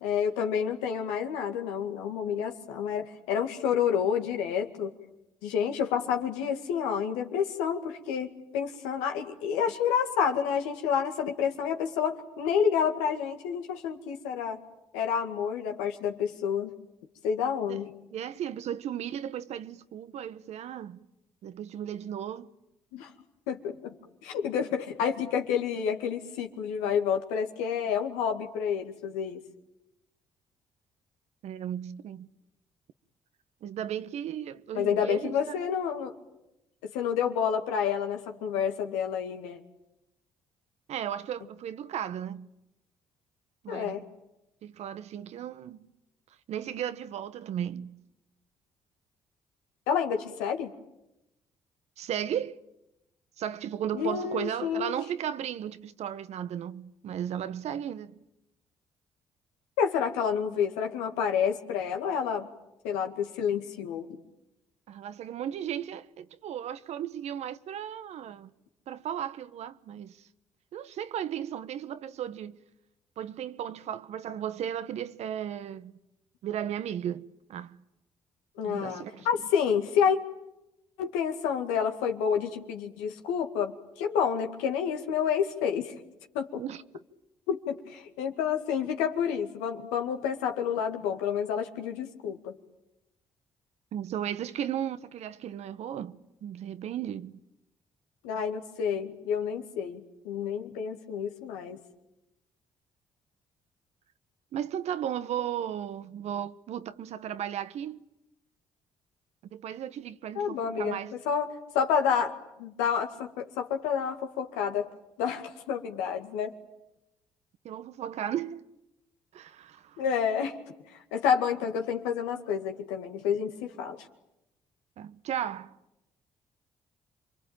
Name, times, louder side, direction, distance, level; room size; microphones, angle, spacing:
voice 1, 0.0-4.9 5.4-14.6 14.9-16.7 17.2-17.9 22.9-23.1 23.5-23.9 24.2-29.4 34.7-36.2 36.8-39.6 43.7-44.1 49.9-50.7 53.9-54.9 59.8-62.5 62.8-64.1 78.6-80.2 81.0-86.0 86.3-86.6 87.5-92.5 98.2-101.8 110.4-111.0 111.3-111.5 111.7-114.9 115.2-116.5 120.0-120.6 120.9-124.1, left 7 dB, 85° left, 2.2 m, -29 dB
voice 2, 18.1-21.1 21.4-22.5 31.4-32.3 33.6-35.6 40.9-42.5 43.6-44.1 44.6-45.9 46.5-48.0 52.0-52.6 53.4-58.2 64.9-68.5 68.9-70.3 70.7-72.6 73.2-75.9 76.4-77.8 78.6-79.3 86.6-86.8 93.9-97.4 104.5-108.0 109.5-111.1 117.6-118.6 119.3-120.0 125.0-125.7, right 10 dB, 65° right, 1.1 m, -35 dB
28.0 x 23.5 x 9.0 m
hypercardioid pair, 55°, 12 cm